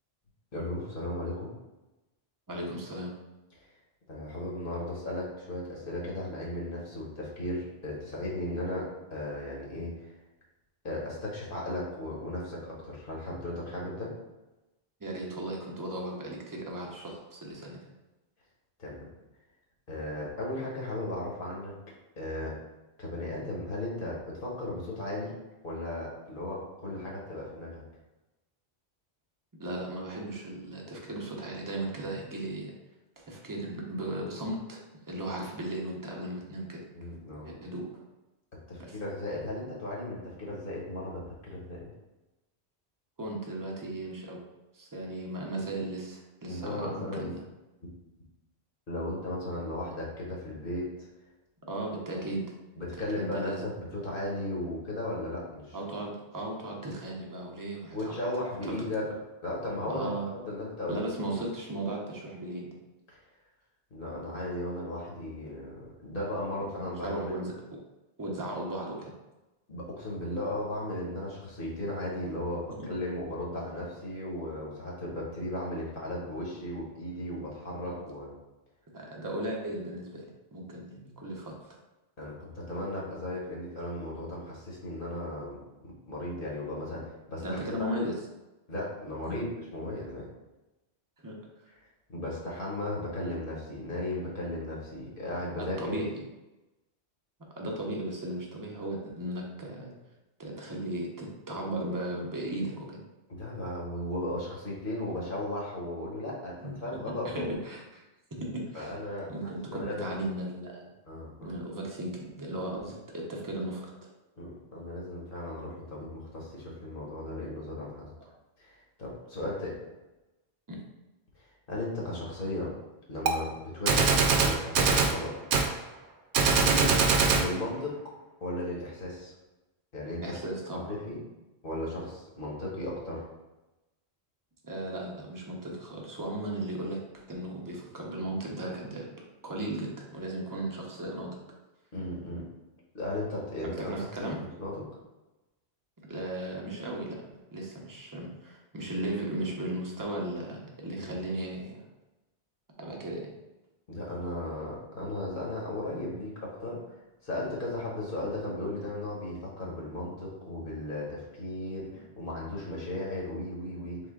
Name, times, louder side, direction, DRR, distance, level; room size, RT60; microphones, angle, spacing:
voice 1, 0.5-1.5 3.6-3.7 4.1-10.1 10.8-14.1 18.8-19.1 19.9-21.8 22.2-22.6 23.0-25.3 25.6-27.8 36.9-37.5 38.7-41.9 46.5-47.3 48.9-51.1 52.8-55.8 57.9-59.1 59.4-60.1 60.4-61.4 63.1-63.2 63.9-67.5 69.7-78.3 82.2-85.6 85.8-87.9 88.7-90.3 92.1-96.0 103.3-107.5 108.7-110.1 111.1-111.6 114.4-118.1 118.6-119.8 121.3-122.7 123.1-125.4 126.6-127.1 127.3-128.0 128.4-129.3 129.9-130.4 130.9-131.2 131.6-133.2 141.9-142.4 142.9-143.9 144.2-144.8 151.0-151.1 153.9-157.0 157.2-164.0, left 1 dB, 55° left, -3 dB, 1.2 m, -36 dB
voice 2, 2.5-3.1 15.0-17.9 29.6-32.7 33.2-34.8 35.1-36.8 37.6-37.8 38.8-39.0 43.2-44.4 44.7-47.4 51.7-52.4 53.2-53.6 55.7-58.7 59.9-60.3 60.9-62.7 66.8-67.5 68.2-69.1 77.9-78.0 78.9-81.7 87.4-88.2 89.3-89.4 91.2-91.3 95.6-96.2 97.6-99.9 100.4-103.0 106.6-106.7 107.1-108.0 108.4-109.0 109.3-110.9 111.4-114.1 120.7-120.8 130.2-130.9 134.6-141.4 143.6-144.4 146.1-151.9 152.8-153.3, right 1 dB, 20° right, -2 dB, 0.7 m, -36 dB
Gunshot gunfire, 123.3-123.4 123.9-125.2 125.5-125.7 126.3-127.5, right 5 dB, 85° right, 0.9 m, -23 dB
3.8 x 3.5 x 3.6 m, 1.0 s
omnidirectional pair, 1.1 m